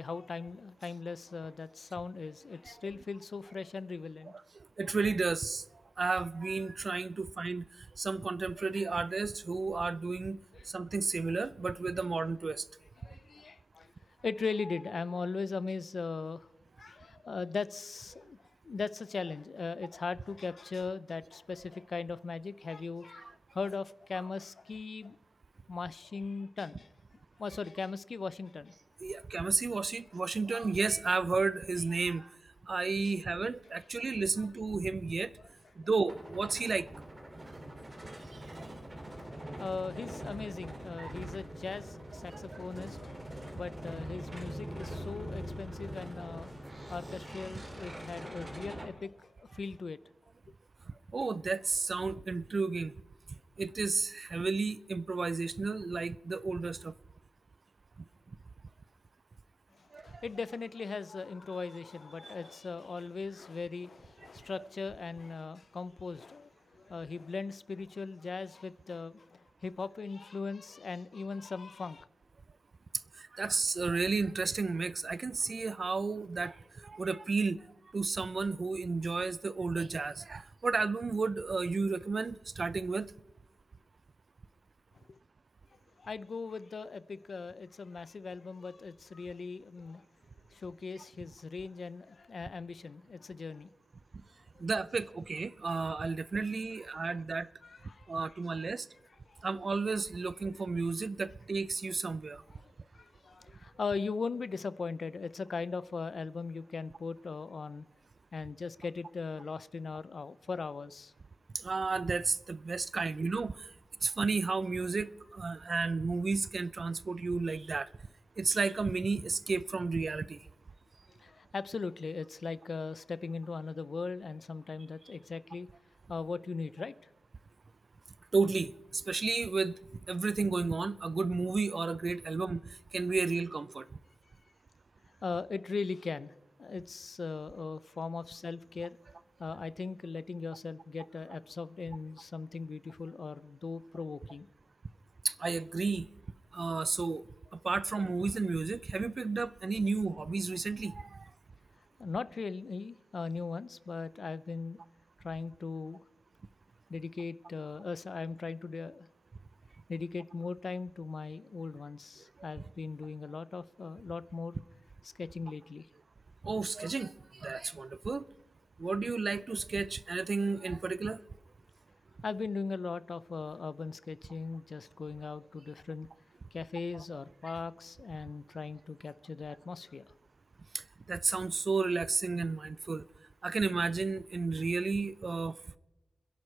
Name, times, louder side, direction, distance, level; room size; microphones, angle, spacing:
voice 1, 0.0-4.3 10.5-10.7 13.0-13.9 14.2-16.5 16.8-18.4 18.6-25.2 25.7-26.9 27.4-28.7 39.1-46.6 46.9-50.0 60.0-72.1 84.9-85.0 86.0-90.0 90.5-93.7 97.6-98.1 99.3-99.4 102.9-107.8 108.3-111.1 114.0-114.1 121.1-125.7 126.1-126.9 135.2-136.3 136.6-139.0 139.4-144.5 152.0-154.8 155.2-156.0 156.9-159.1 159.9-164.6 165.2-165.9 172.2-176.1 176.5-180.2, left 4 dB, 50° left, 0.5 m, -39 dB
voice 2, 4.8-5.6 6.0-7.7 8.0-10.4 10.7-12.7 23.2-23.3 29.0-32.3 32.6-35.3 35.8-36.9 38.3-38.7 41.0-41.1 42.3-42.4 51.1-52.9 53.6-56.9 59.9-60.2 62.2-62.3 64.6-64.7 73.2-77.6 77.9-83.1 94.6-97.5 98.1-98.9 99.4-102.4 111.5-113.7 114.0-117.9 118.4-120.4 128.3-129.8 130.1-132.6 132.9-133.9 145.2-146.1 146.5-147.2 147.5-151.3 166.4-168.3 168.8-171.2 176.9-177.0 180.7-183.0 183.4-185.8, right 4 dB, 45° right, 0.4 m, -32 dB
sound 1, 36.1-48.9, right 1 dB, 25° right, 2.4 m, -43 dB
28.0 x 10.5 x 3.2 m
wide cardioid pair, 125°, 0 cm